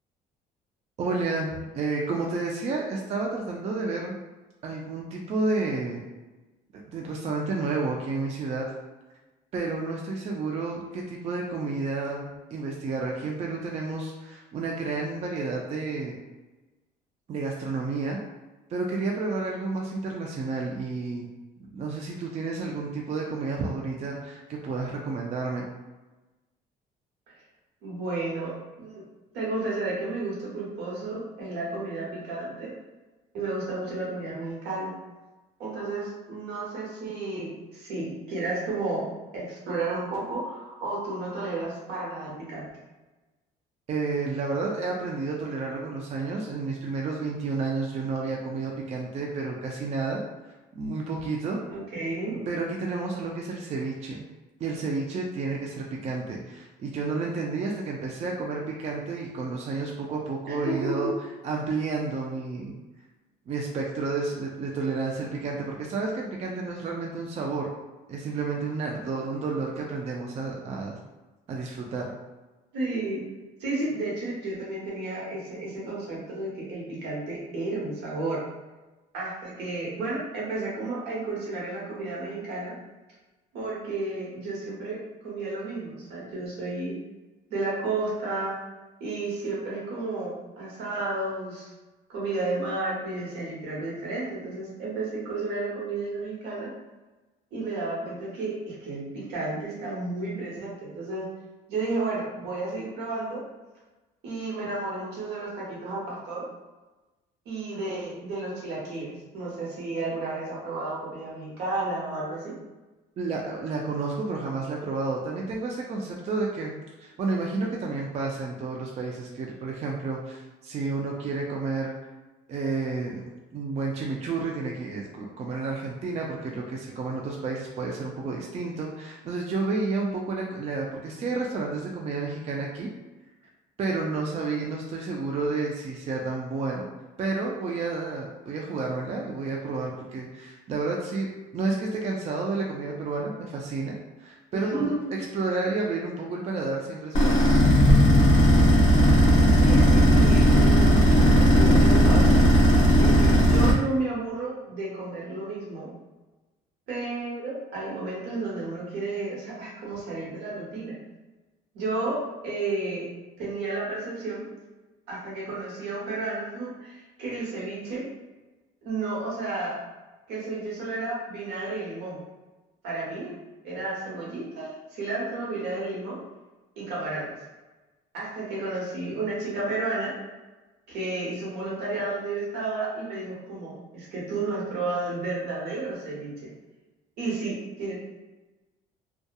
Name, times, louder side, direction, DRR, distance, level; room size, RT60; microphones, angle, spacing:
voice 1, 1.0-4.2 4.6-6.0 6.9-8.7 9.5-16.1 17.3-18.2 18.7-21.3 21.6-25.6 43.9-50.2 50.5-51.6 52.5-54.2 54.6-61.1 61.4-62.8 63.5-67.7 68.1-71.0 71.5-72.1 113.2-121.9 122.5-123.2 123.5-132.9 133.8-136.9 137.2-144.9 145.3-147.5, right 3 dB, 40° right, -1 dB, 0.4 m, -31 dB
voice 2, 27.8-29.0 29.3-32.7 33.3-34.9 35.6-39.1 39.3-42.7 51.7-52.4 60.5-61.1 72.7-73.2 73.6-78.4 79.1-82.7 83.5-87.0 87.5-88.5 89.0-91.7 92.1-96.7 97.5-101.3 101.7-103.4 104.2-106.5 107.4-112.5 144.5-145.1 149.1-152.4 153.0-155.9 156.9-161.0 161.7-163.1 163.4-164.5 165.1-168.1 168.8-169.8 170.3-172.2 172.8-173.3 173.6-176.2 176.8-177.3 178.1-180.1 180.9-186.3 187.2-188.0, right 2 dB, 85° right, -5 dB, 1.1 m, -32 dB
sound 1, 147.1-153.7, equal, 45° left, 0.8 m, -17 dB
2.7 x 2.3 x 2.3 m, 1.1 s
cardioid pair, 110°, 17 cm